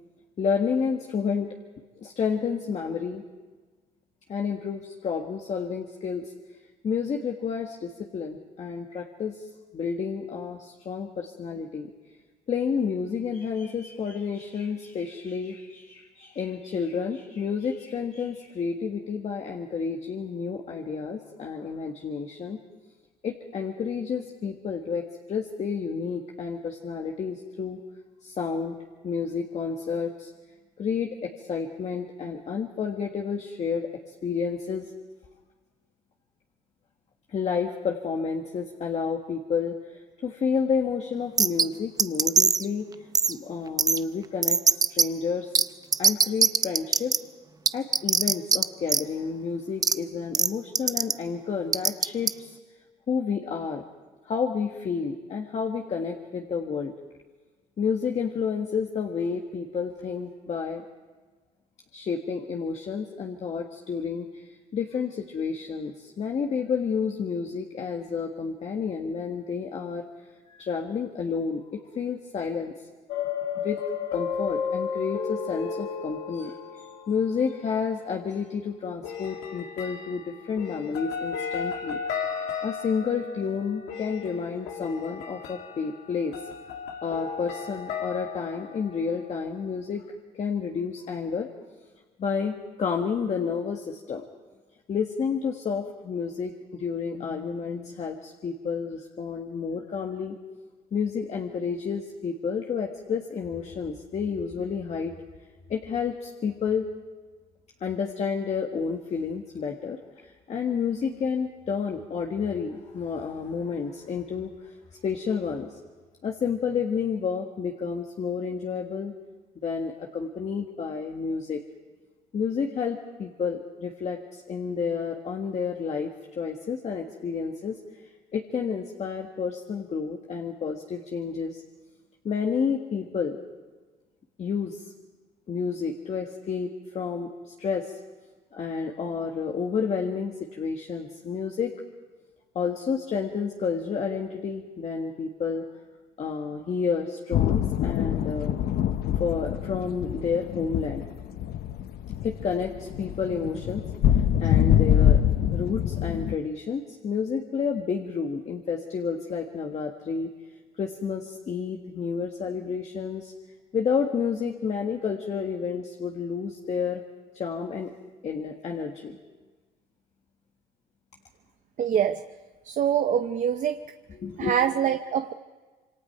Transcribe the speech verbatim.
Learning an instrument strengthens memory and improves problem solving skills. Music requires discipline and practice, building a strong personality. Playing music enhances coordination, especially in children. Music strengthens creativity by encouraging new ideas and imagination. It encourages people to express their unique and personalities through sound, music concerts, create excitement and unforgettable shared experiences. Live performances allow people to feel the emotion of music more deeply. Uh, music connects strangers and create friendship. At events of gathering, music is an emotional and anchor that shapes who we are, how we feel, and how we connect with the world. Music influences the way people think by shaping emotions and thoughts during different situations. Many people use music as a companion when they are traveling alone. It fills silence with comfort and creates a sense of company. Music has ability to transport people to different memories instantly. A single tune can remind someone of a pa- place, a person, or a time in real time. Music can reduce anger by calming the nervous system. Listening to soft music during arguments helps people respond more calmly. Music encourages people to express emotions they usually hide. It helps people understand their own feelings better, and music can turn ordinary mo- uh, moments into special ones. A simple evening walk becomes more enjoyable when accompanied by music. Music helps people reflect in their on their life choices and experiences. It can inspire personal growth and positive changes. Many people use music to escape from stress and or overwhelming situations. Music also strengthens cultural identity when people uh, hear songs and uh, for from their homeland. It connects people emotions and their roots and traditions. Music play a big role in festivals like Navratri, Christmas, Eid, New Year celebrations. Without music, many cultural events would lose their charm and en- energy. Yes. So uh, music has like a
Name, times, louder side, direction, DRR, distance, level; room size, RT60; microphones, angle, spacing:
voice 1, 0.4-1.5 2.0-3.2 4.3-6.2 6.8-11.9 12.5-22.6 23.2-27.8 28.2-28.7 29.0-30.3 30.8-33.9 34.2-34.9 37.3-42.9 43.3-45.6 46.0-47.1 47.7-52.6 53.1-53.8 54.3-56.9 57.8-60.8 61.9-70.0 70.5-72.7 73.6-73.8 74.1-82.0 82.6-86.3 87.0-90.1 90.3-91.5 92.2-94.2 94.9-100.4 100.9-105.1 105.7-106.9 107.8-114.8 115.0-115.8 116.2-119.1 119.6-121.6 122.3-127.8 128.3-131.6 132.2-133.4 134.4-134.9 135.5-138.0 138.5-141.7 142.6-145.6 146.2-148.6 149.2-151.0 152.2-153.8 154.4-155.2 155.5-160.3 160.8-163.3 163.7-167.0 167.3-167.9 168.2-169.2 174.1-174.6, left 6 dB, 40° left, 2 dB, 1.7 m, -30 dB
Bird Chirps, 41.4-41.6 42.0-42.6 43.1-43.3 43.8-44.0 44.4-45.0 45.5-45.6 45.9-47.2 47.7-48.6 48.9-49.0 49.8-49.9 50.3-50.5 50.8-51.1 51.7-52.3, right 5 dB, 20° right, 0.6 m, -20 dB
Singing Bowl 'Gamelan', 73.1-77.4 79.0-89.6, left 6 dB, 90° left, 2.3 m, -34 dB
sound 1, 147.3-156.4, left 10 dB, 65° left, 0.8 m, -24 dB
voice 2, 171.8-172.2 172.6-173.8 174.4-175.3, right 9 dB, 50° right, 8 dB, 0.8 m, -24 dB
26.5 x 24.5 x 4.7 m, 1.3 s
cardioid pair, 110°, 17 cm